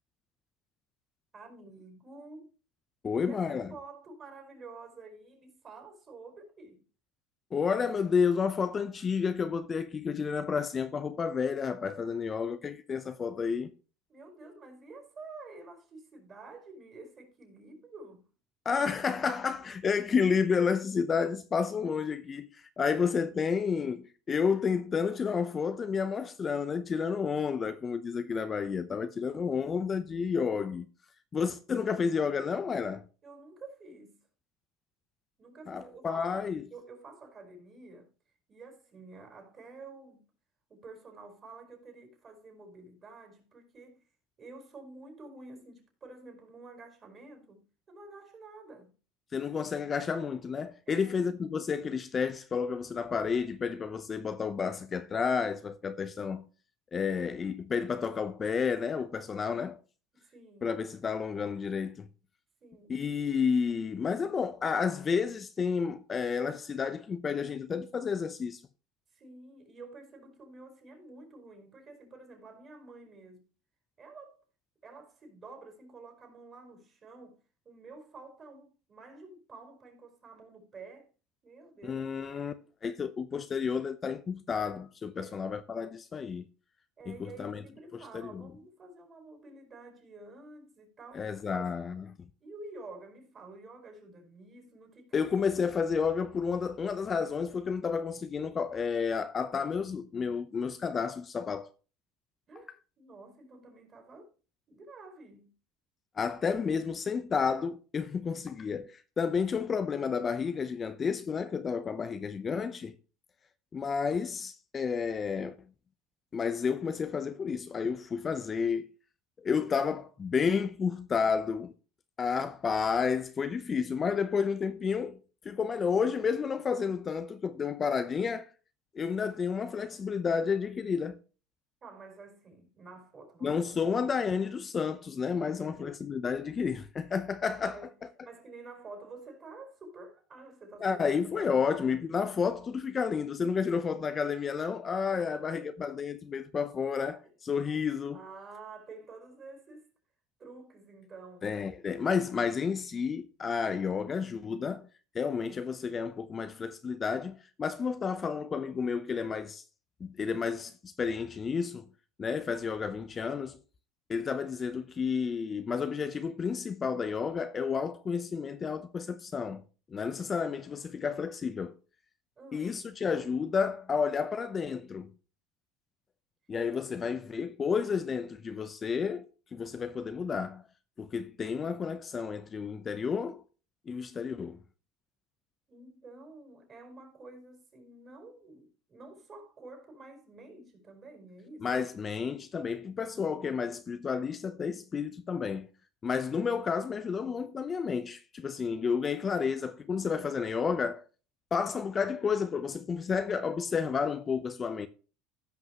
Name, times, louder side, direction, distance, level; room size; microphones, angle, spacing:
voice 1, 1.3-2.5 3.1-6.8 14.1-18.2 33.2-34.2 35.4-38.1 38.5-40.3 40.7-44.0 44.4-48.9 50.9-51.2 60.2-60.8 62.6-62.9 69.1-73.4 74.0-74.4 74.8-81.1 81.4-82.0 85.1-85.6 87.0-91.7 92.4-95.3 102.5-104.3 104.7-105.5 131.8-133.8 135.4-136.0 137.4-137.9 138.2-141.7 145.1-145.6 148.1-149.9 150.4-151.5 172.4-172.9 185.7-191.9, right 3 dB, 35° right, 4.6 m, -50 dB
voice 2, 3.0-3.7 7.5-13.7 18.6-30.9 31.3-33.0 35.7-36.6 49.3-56.5 56.9-59.8 60.6-62.1 62.9-68.6 81.8-82.5 82.8-86.5 87.1-87.6 87.9-88.5 91.1-92.1 95.1-101.7 106.2-112.9 113.7-115.5 116.3-118.9 119.4-121.7 122.2-125.2 125.4-128.5 128.9-131.2 133.4-137.8 140.8-148.2 151.4-154.9 155.1-159.6 160.0-161.9 162.2-163.6 164.1-169.6 169.9-171.7 172.5-175.1 176.5-179.3 179.5-180.6 181.0-183.4 183.9-184.6 191.6-195.7 196.0-201.0 201.5-204.9, left 6 dB, 30° left, 0.7 m, -31 dB
16.5 x 5.7 x 3.0 m
supercardioid pair, 100°, 0 cm